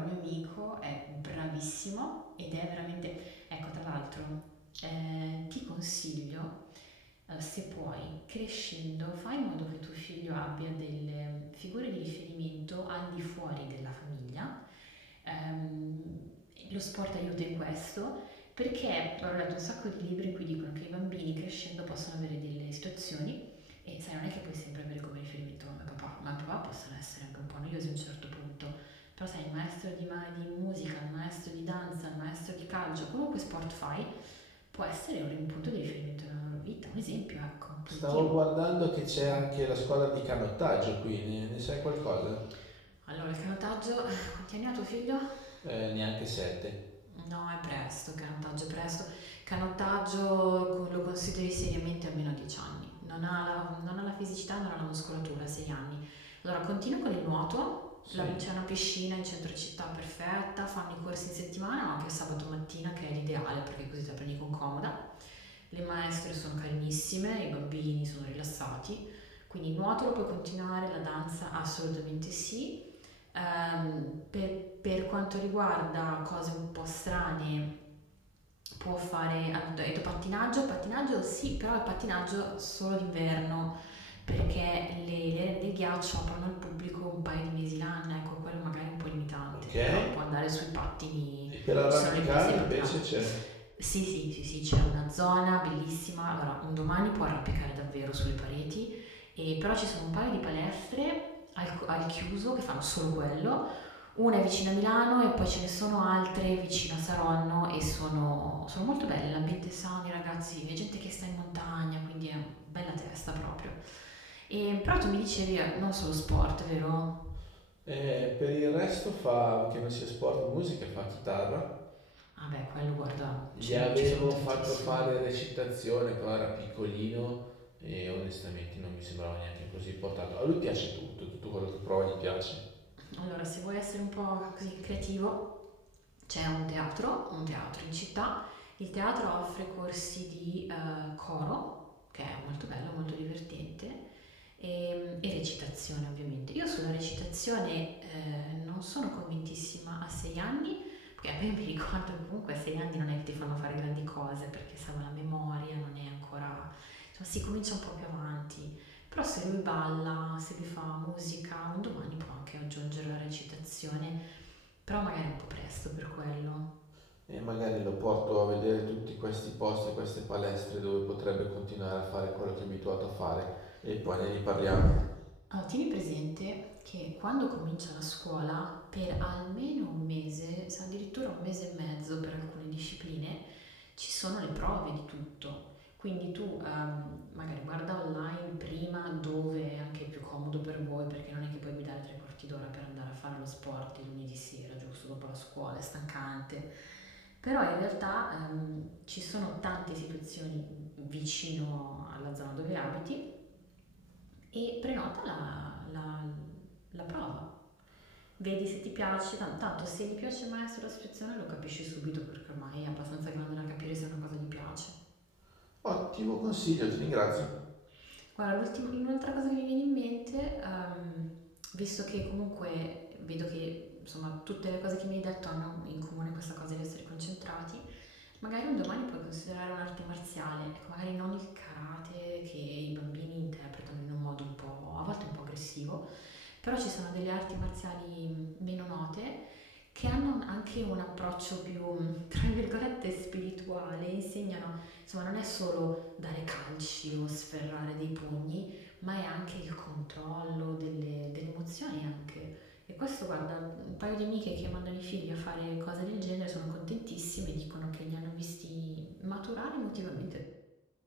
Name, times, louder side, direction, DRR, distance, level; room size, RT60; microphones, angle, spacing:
voice 1, 0.0-4.4 4.8-6.5 6.7-6.9 7.3-16.2 16.6-38.4 41.9-42.0 42.5-42.8 43.1-45.7 47.1-57.8 58.1-72.8 73.0-74.6 74.8-77.7 78.8-92.9 93.2-101.2 101.6-117.1 122.4-125.1 133.0-135.4 136.3-141.7 142.1-164.6 164.9-166.6 173.6-173.8 174.7-175.1 175.5-185.6 186.0-203.3 204.5-206.4 206.9-207.4 208.4-214.9 217.9-221.3 221.7-223.7 224.0-252.5 253.0-260.4, right 1 dB, 85° right, -1 dB, 2.3 m, -36 dB
voice 2, 37.9-42.4 45.6-46.7 58.0-58.4 89.5-90.1 91.5-93.3 117.9-121.7 123.5-127.4 127.8-132.6 167.3-173.5 173.8-174.9 215.8-217.5, equal, 15° right, -2 dB, 1.8 m, -32 dB
7.3 x 6.6 x 7.0 m, 0.98 s
head